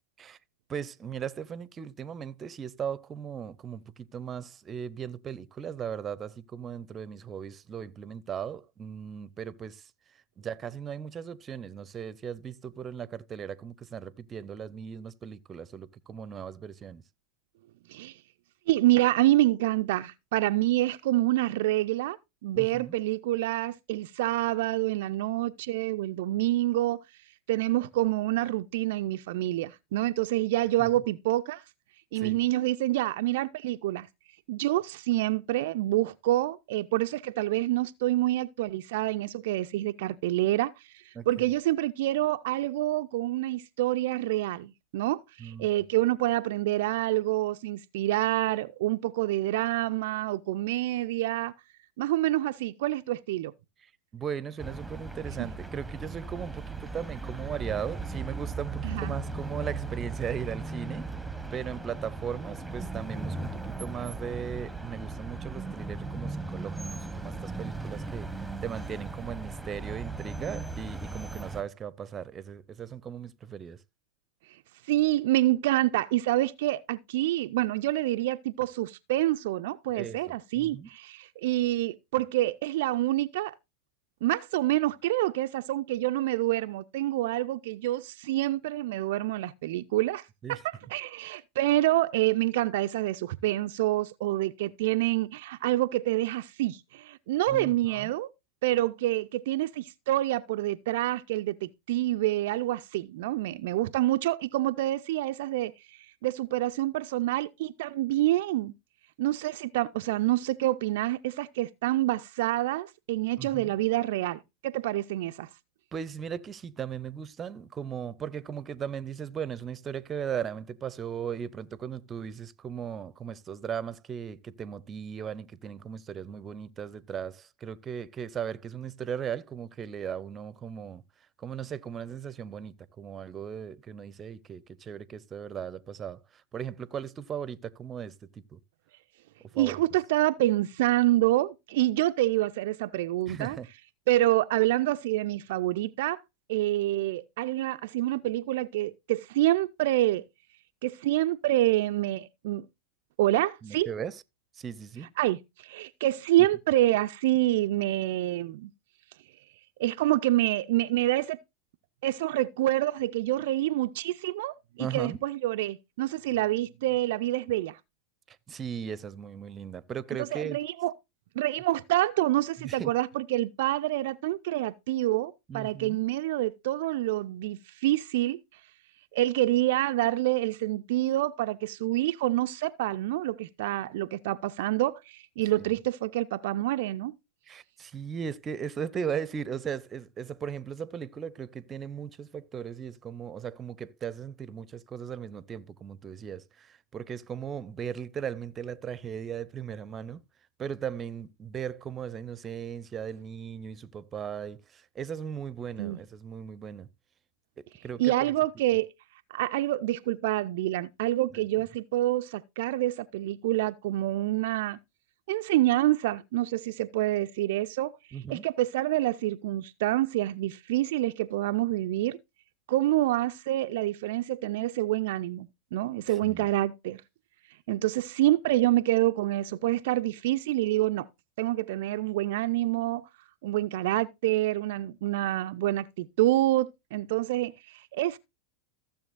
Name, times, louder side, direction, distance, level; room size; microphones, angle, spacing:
voice 1, 0.7-9.9 10.4-17.0 22.5-23.0 30.8-30.9 32.2-32.4 41.1-41.3 45.4-45.7 53.8-61.1 61.5-73.8 79.9-80.2 80.5-80.9 90.4-90.6 97.5-98.1 113.4-113.8 115.9-131.0 131.4-138.6 139.6-139.8 143.3-143.7 153.6-154.2 154.5-155.1 164.8-165.2 168.3-170.6 172.6-172.9 175.5-176.0 185.6-185.8 187.5-200.2 200.6-206.9 207.8-208.1 211.3-211.4 218.1-218.4 226.2-226.5, right 8 dB, 30° right, 0.6 m, -37 dB
voice 2, 18.7-22.2 22.4-27.0 27.5-31.6 32.1-34.1 34.5-40.9 41.3-51.5 52.0-53.5 55.4-55.5 58.8-59.1 74.9-83.5 84.2-90.2 90.5-90.6 90.9-98.3 98.6-105.7 106.2-108.7 109.2-115.5 139.6-143.6 144.1-146.2 146.5-150.2 150.8-152.6 153.2-153.9 155.2-158.7 159.8-161.4 162.0-167.8 170.2-170.9 171.4-178.4 179.1-187.1 205.8-206.0 208.0-208.9 209.3-214.8 215.3-217.9 218.3-222.2 222.7-227.0 227.7-231.1 231.4-233.0 233.4-238.2, right 16 dB, 65° right, 0.4 m, -27 dB
sound 1, 54.6-71.6, right 3 dB, 5° right, 1.0 m, -37 dB
15.5 x 7.0 x 2.5 m
hypercardioid pair, 95°, 0 cm